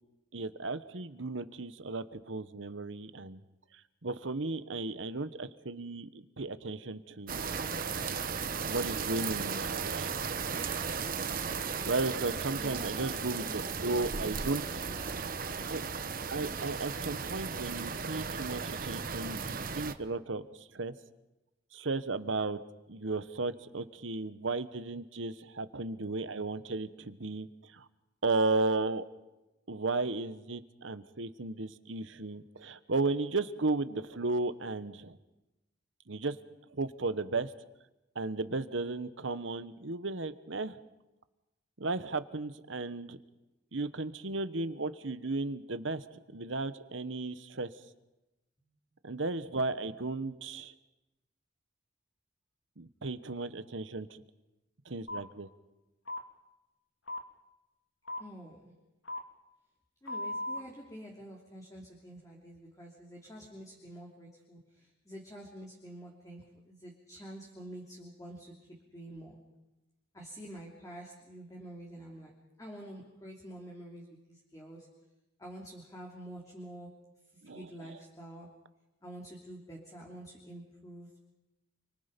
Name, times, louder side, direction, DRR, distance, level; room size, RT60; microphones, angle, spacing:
voice 1, 0.3-3.4 4.0-7.5 8.6-10.1 11.9-14.6 15.7-15.8 16.3-20.9 21.7-22.6 22.9-27.5 27.7-27.9 28.2-29.0 29.7-35.2 36.1-36.3 36.7-37.5 38.1-40.8 41.8-43.2 43.7-46.0 46.3-47.7 49.0-50.7 52.8-54.2 54.9-55.5 77.4-77.6, right 3 dB, 80° right, 12 dB, 1.1 m, -34 dB
sound 1, 7.3-19.9, right 5 dB, 50° right, 1.1 m, -36 dB
voice 2, 12.6-15.4 58.2-58.7 60.0-69.4 70.1-72.3 72.6-74.9 75.4-77.0 77.5-78.6 79.0-81.2, right 1 dB, 20° left, -1 dB, 3.0 m, -48 dB
sound 2, 55.1-55.2 56.1-56.2 57.1-57.2 58.1-58.2 59.1-59.2 60.1-60.6, left 1 dB, 85° left, 2.8 m, -36 dB
29.5 x 23.5 x 5.3 m, 1.0 s
head